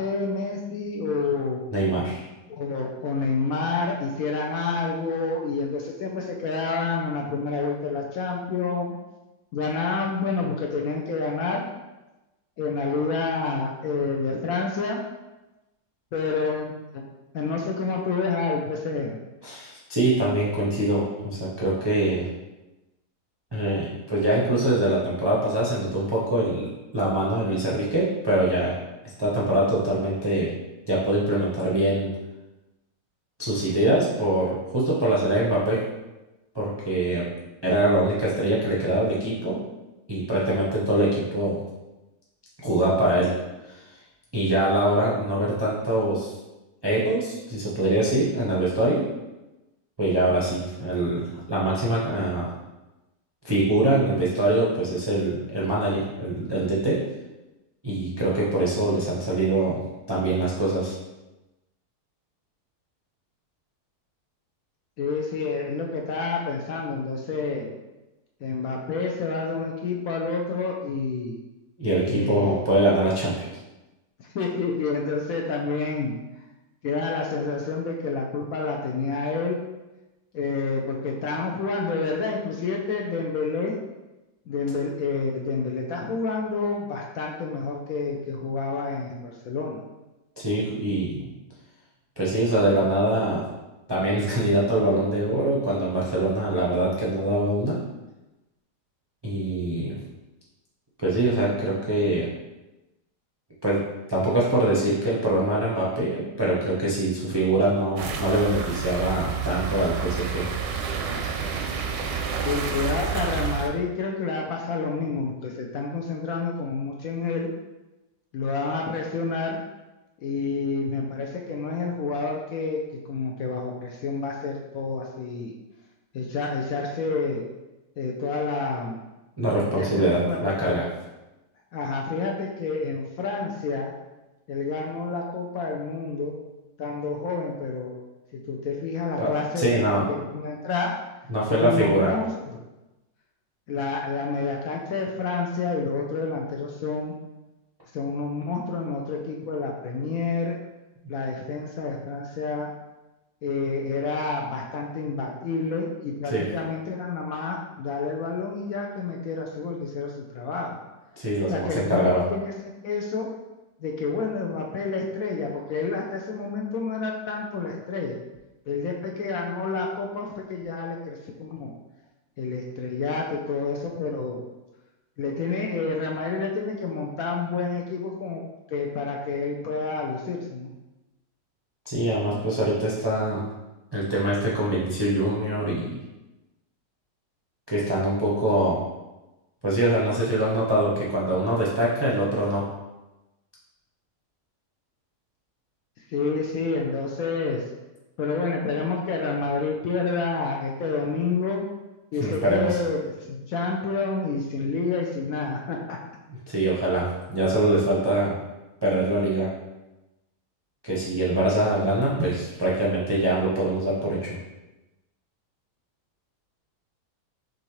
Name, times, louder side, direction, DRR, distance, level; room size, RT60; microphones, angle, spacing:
voice 1, 0.0-1.6 2.5-8.9 9.5-11.6 12.6-15.0 16.1-17.0 17.3-19.2 65.0-67.7 68.4-71.4 72.0-72.7 74.3-76.1 76.8-79.6 80.3-83.8 84.5-89.8 112.4-117.5 118.3-119.6 120.2-125.5 126.1-127.4 128.0-129.0 129.6-129.9 130.2-130.8 131.7-133.9 134.5-136.4 136.8-138.0 138.3-140.9 141.5-142.6 143.7-147.1 147.9-150.6 151.1-152.7 153.4-160.8 161.5-162.4 162.8-163.3 163.8-168.2 168.7-171.7 172.4-174.4 175.2-178.4 178.7-180.7 196.1-197.6 198.2-201.6 202.1-206.0, left 4 dB, 70° left, 0 dB, 0.9 m, -28 dB
voice 2, 1.7-2.2 19.4-22.2 23.5-26.7 26.9-28.7 29.2-30.5 30.9-32.1 33.4-35.8 36.5-37.3 37.6-39.6 40.1-41.6 42.6-43.3 43.7-43.9 44.3-46.3 46.8-49.0 50.0-52.5 53.4-57.0 57.8-59.8 60.1-60.9 71.8-73.4 90.4-91.2 92.2-93.4 93.9-97.8 99.2-100.0 101.0-102.3 103.6-103.8 104.1-110.4 129.4-130.8 139.2-140.1 141.3-142.1 156.3-156.4 161.2-162.2 181.9-183.4 183.9-186.0 187.7-188.8 189.6-192.6 202.2-202.8 206.5-208.3 208.8-209.5 210.8-214.4, right 1 dB, 35° right, -7 dB, 0.4 m, -24 dB
sound 1, 108.0-113.7, right 6 dB, 90° right, 1.2 m, -29 dB
6.2 x 2.7 x 3.1 m, 1.0 s
omnidirectional pair, 1.8 m